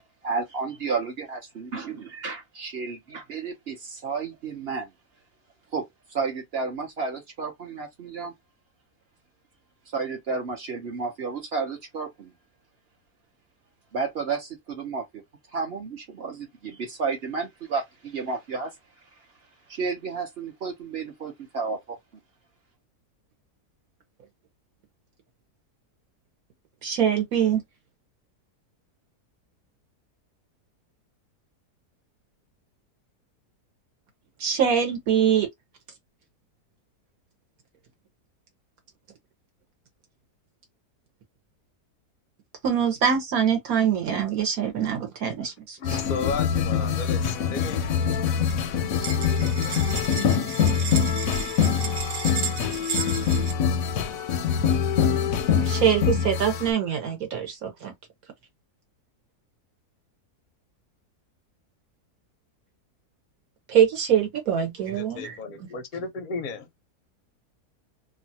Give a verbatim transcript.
الان دیالوگ حسونی چی بود؟ شلبی بره به ساید من. خب سایدت در اومد، فردا چیکار کنیم حسونی جان؟ سایدت در اومد شلبی مافیا بود، فردا چیکار کنیم؟ بعد با دستت کدوم مافیا؟ خب تمام میشه بازی دیگه. به ساید من تو وقتی یه مافیا هست، شلبی حسونی خودتون بین خودتون توافق کنید. شلبی شلبی پونوزده ثانیه تایم میگیرم دیگه. شلبی نبود ترنش میسون صحبت میکنم. شلبی صدات نمیاد اگه داری صحبت میکنی. پیگی شلبی باگه مشکل اینه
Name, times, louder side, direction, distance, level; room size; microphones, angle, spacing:
voice 1, 0.2-4.9 5.7-8.3 9.9-12.3 13.9-15.2 15.5-18.7 19.7-22.0, right 4 dB, 50° right, 0.9 m, -32 dB
voice 2, 26.8-27.6 34.4-35.5 42.6-45.8 55.6-57.9 63.7-65.3, right 8 dB, 65° right, 1.3 m, -23 dB
sound 1, 45.8-56.7, left 7 dB, 70° left, 0.9 m, -24 dB
voice 3, 45.8-47.8 64.9-66.7, left 5 dB, 50° left, 0.6 m, -33 dB
sound 2, 47.6-48.2 48.5-48.6 48.8-53.5, right 7 dB, 90° right, 0.5 m, -34 dB
2.9 x 2.3 x 2.7 m
omnidirectional pair, 1.7 m